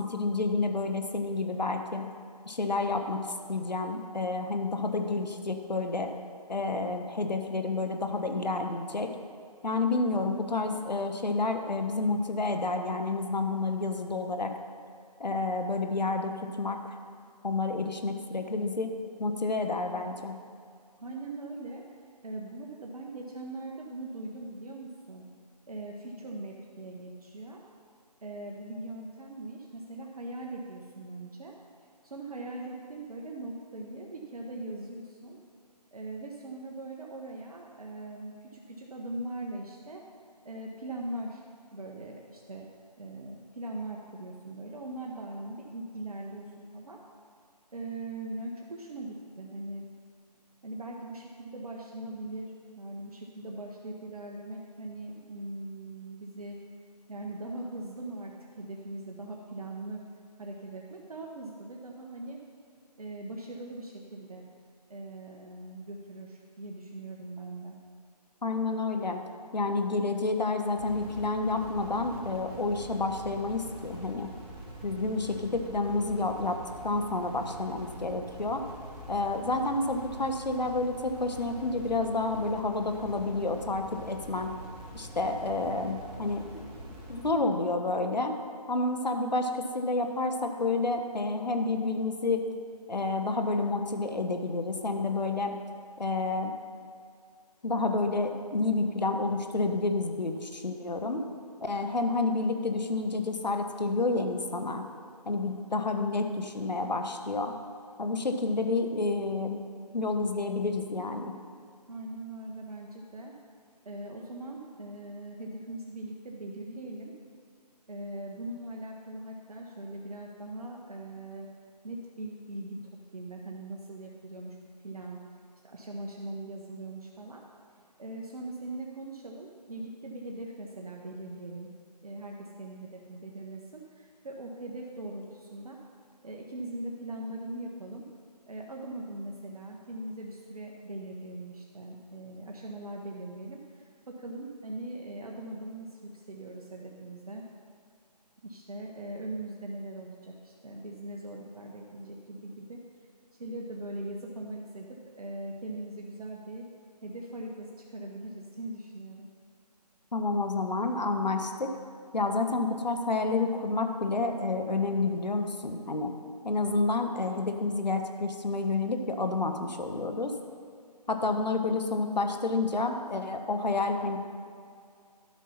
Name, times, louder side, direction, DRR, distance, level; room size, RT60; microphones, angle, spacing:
voice 1, 0.0-2.1 2.4-3.2 3.5-6.1 6.5-9.1 9.6-14.5 15.2-16.8 17.4-18.9 19.2-20.3 68.4-69.2 69.5-74.3 74.8-76.6 76.8-78.6 79.1-84.5 84.9-86.6 87.1-88.3 88.7-92.4 92.9-95.6 96.0-96.5 97.6-101.2 101.6-104.8 105.2-107.5 108.0-109.6 109.9-111.3 160.1-161.7 162.1-166.1 166.4-170.3 171.1-174.2, left 3 dB, 85° left, 6 dB, 1.1 m, -29 dB
voice 2, 21.0-21.8 22.2-25.2 25.7-27.6 28.2-31.5 32.0-35.4 35.9-40.0 40.4-41.4 41.7-42.7 43.0-47.0 47.7-49.8 50.6-56.6 57.1-60.0 60.4-62.4 63.0-64.4 64.9-67.8 111.9-113.3 113.8-117.1 117.9-121.5 121.8-122.8 123.1-124.5 124.8-125.2 125.6-127.4 128.0-131.7 132.0-135.8 136.2-138.0 138.5-147.4 148.4-152.8 153.4-156.7 157.0-159.3, right 2 dB, 60° right, 0 dB, 1.1 m, -40 dB
sound 1, 70.8-87.3, right 1 dB, 15° right, 1.1 m, -45 dB
12.0 x 5.5 x 5.7 m, 2.3 s
figure-of-eight pair, 155°, 21 cm